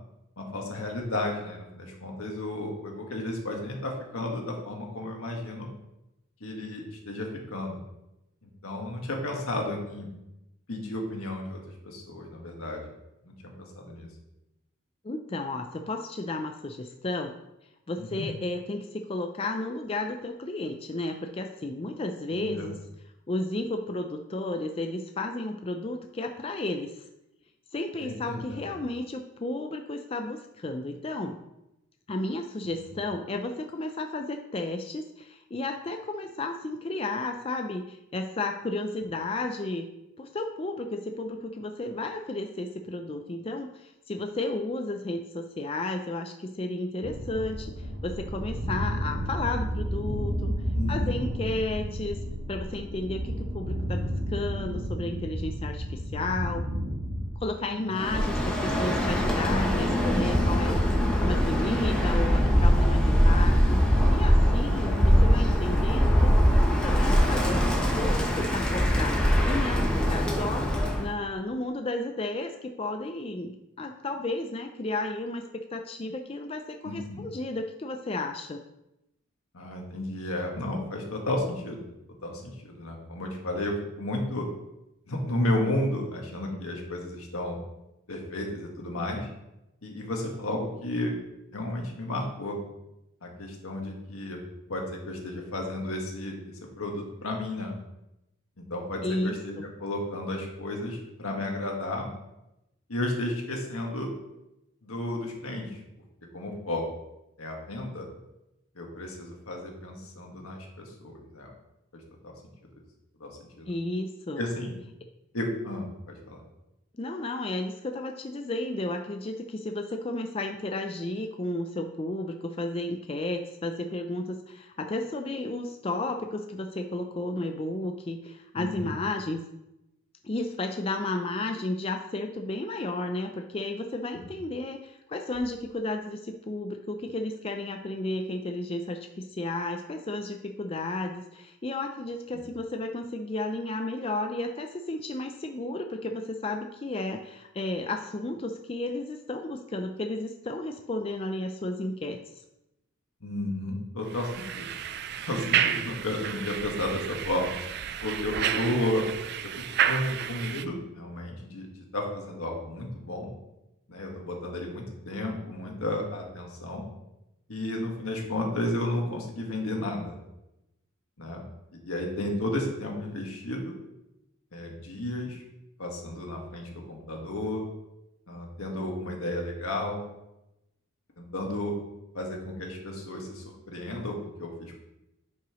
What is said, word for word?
uma falsa realidade, né, no fim das contas o o e-book às vezes pode nem estar ficando da forma como eu imagino que ele esteja ficando. Então não tinha pensado em pedir opinião de outras pessoas, na verdade, não tinha pensado nisso. Então, ó, se eu posso te dar uma sugestão, você, Uhum, eh, tem que se colocar no lugar do teu cliente, né, porque, assim, muitas entendi. vezes os infoprodutores, eles fazem um produto que é para eles, sem É pensar o que verdade. realmente o público está buscando. Então, a minha Uhum, sugestão é você começar a fazer testes e até começar, assim, criar, sabe, essa curiosidade por seu público, esse público que você vai oferecer esse produto. Então, se você usa as redes sociais, eu acho que seria interessante você começar a falar do produto, fazer uhum, enquetes para você entender o que que o público está buscando sobre a inteligência artificial. Colocar imagens para as pessoas te ajudarem a escolher qual é o o mais bonita ou a ficar uma mais embaixo. E assim você vai entendendo como que as pessoas o público está focado. E não ficar só na no mundo das ideias que podem, ah, talvez, né, criar aí uma expectativa que não vai ser uhum. correspondida. O que que você acha? Ah, entendi. É, não, faz total sentido, total sentido, né. Como eu te falei, eu fico muito no no meu mundo, achando que as coisas estão perfeitas e tudo mais. E e você falou algo que realmente me marcou, a questão de que pode ser que eu esteja fazendo esse esse produto para mim, né. Então pode ser que eu Isso. esteja colocando as coisas para me agradar e eu esteja esquecendo do dos clientes, porque como o foco é a venda, eu preciso fazer pensando nas pessoas. É, faz total sentido isso, total sentido. E Isso. assim, eu hã, pode falar. Não, não, é isso que eu estava te dizendo. Eu acredito que se você começar a interagir com o seu público, fazer enquetes, fazer perguntas até sobre os tópicos que você colocou no e-book, as Uhum, imagens, isso vai te dar uma margem de acerto bem maior, né, porque aí você vai entender quais são as dificuldades desse público, o que que eles querem aprender com a inteligência artificiais, quais são as dificuldades. E eu acredito que assim você vai conseguir alinhar melhor e até se sentir mais seguro, porque você sabe que é, eh, assuntos que eles estão buscando, porque eles estão respondendo ali as suas enquetes. uhum, total sentido. Total sentido, nunca eu não tinha pensado dessa forma, porque eu fico eu fico com com medo realmente de de estar fazendo algo muito bom, né, eu estou botando ali muito tempo, muita atenção, e no fim das contas eu não consegui vender nada, né. E e aí tem todo esse tempo investido, eh, dias passando na frente do computador, hã, tendo uma ideia legal, tentando fazer com que as pessoas se surpreendam com o que eu fiz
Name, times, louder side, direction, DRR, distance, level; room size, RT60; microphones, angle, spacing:
voice 1, 0.4-5.7 6.4-7.8 8.4-10.1 10.7-12.8 13.2-14.1 18.0-18.3 22.3-22.7 28.0-28.8 50.7-51.2 57.9-58.1 64.8-65.2 76.8-77.2 79.5-81.9 82.2-84.5 85.1-87.6 88.1-89.3 89.8-91.1 91.5-92.6 93.2-94.4 94.7-97.7 98.6-102.1 102.9-104.1 104.8-105.8 106.3-106.8 107.4-108.1 108.8-111.5 111.9-112.3 113.2-113.7 114.4-114.7 115.3-116.4 128.6-128.9 153.2-154.7 155.2-157.5 158.0-159.1 159.4-163.3 163.9-166.9 167.5-170.2 171.2-171.4 171.8-173.8 174.5-175.4 175.8-177.6 178.3-180.0 181.2-181.7 182.1-184.8, left 1 dB, 85° left, 1 dB, 1.6 m, -33 dB
voice 2, 15.0-17.4 17.9-22.8 23.3-27.0 27.7-31.4 32.1-39.9 40.2-50.5 50.9-52.2 52.5-53.3 53.5-56.7 57.3-60.8 61.2-69.2 69.5-70.7 71.0-73.5 73.8-75.4 75.7-78.6 99.0-99.6 113.7-114.4 117.0-129.4 130.2-152.2, left 2 dB, 25° left, 5 dB, 0.4 m, -33 dB
sound 1, 47.0-57.4, equal, 65° right, 1.0 m, -32 dB
Bird, 58.0-71.1, equal, 5° left, 0.9 m, -22 dB
sound 2, 154.1-160.6, right 9 dB, 50° right, 0.4 m, -30 dB
10.0 x 5.6 x 3.1 m, 0.90 s
head